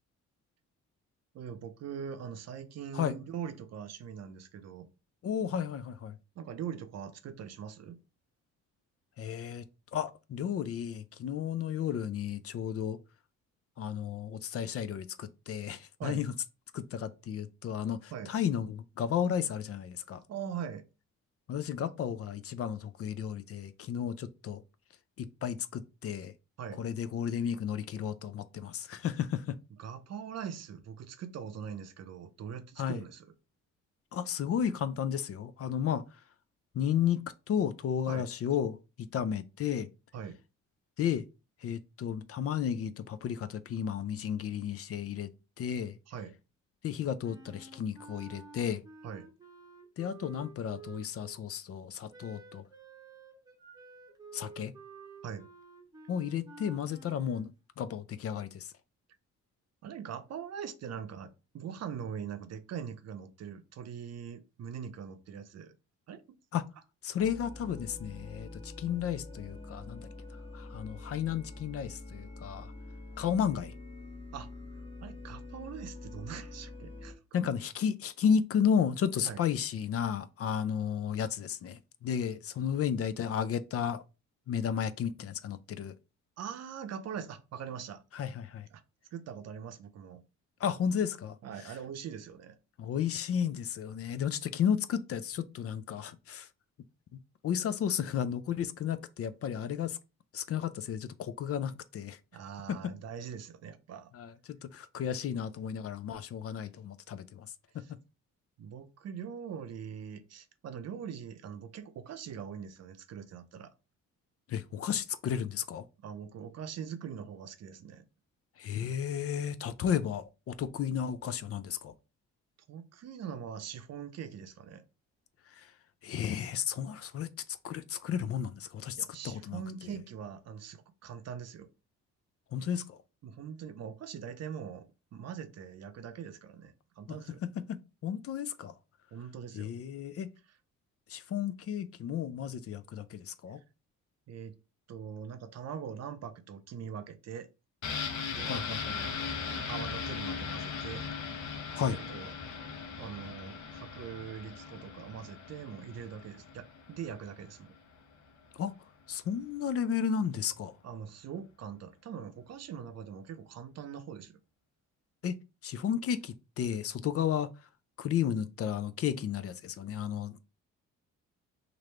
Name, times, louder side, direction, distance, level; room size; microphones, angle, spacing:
voice 1, 1.3-4.9 6.4-8.0 16.0-16.2 18.1-18.3 20.3-20.8 26.6-26.8 29.8-33.3 38.1-38.3 40.1-40.4 46.1-46.3 49.0-49.3 55.2-55.5 59.8-65.7 66.1-66.2 74.3-74.5 75.0-77.2 79.2-79.4 86.4-88.0 88.7-88.8 89.1-90.2 91.4-92.6 102.3-104.1 108.6-113.7 116.0-118.0 122.7-124.8 129.0-131.7 133.2-137.4 139.1-139.7 144.3-144.5 144.9-147.5 148.3-151.0 151.9-152.3 153.0-157.7 160.8-164.3, right 8 dB, 55° right, 0.6 m, -42 dB
voice 2, 5.2-6.2 9.2-9.6 9.9-13.0 13.8-16.3 16.7-20.2 21.5-24.6 25.2-26.3 26.8-29.6 32.8-33.0 34.1-36.2 36.7-39.9 41.0-41.3 41.6-45.3 45.6-45.9 46.8-48.8 50.0-52.6 54.3-54.7 56.1-57.5 57.8-58.7 66.5-66.6 67.0-70.1 70.5-72.7 73.2-73.7 77.3-84.0 84.5-85.9 88.1-88.7 90.6-91.4 91.6-91.7 92.8-96.5 97.4-100.0 100.3-102.2 102.7-102.9 104.1-107.8 114.5-115.8 118.6-121.9 125.5-125.7 126.0-129.6 132.5-133.0 137.4-138.8 139.5-140.3 141.1-143.6 148.4-149.1 151.7-152.0 158.5-158.7 159.1-160.7 165.2-167.5 168.0-170.4, left 8 dB, 50° left, 0.5 m, -33 dB
Wind instrument woodwind instrument, 47.2-51.4 52.1-57.5, right 4 dB, 10° right, 0.9 m, -52 dB
sound 1, 67.2-77.1, left 2 dB, 20° left, 1.1 m, -46 dB
sound 2, 147.8-157.5 157.8-157.9, left 6 dB, 65° left, 0.8 m, -39 dB
3.2 x 2.6 x 4.3 m
cardioid pair, 90°, 30 cm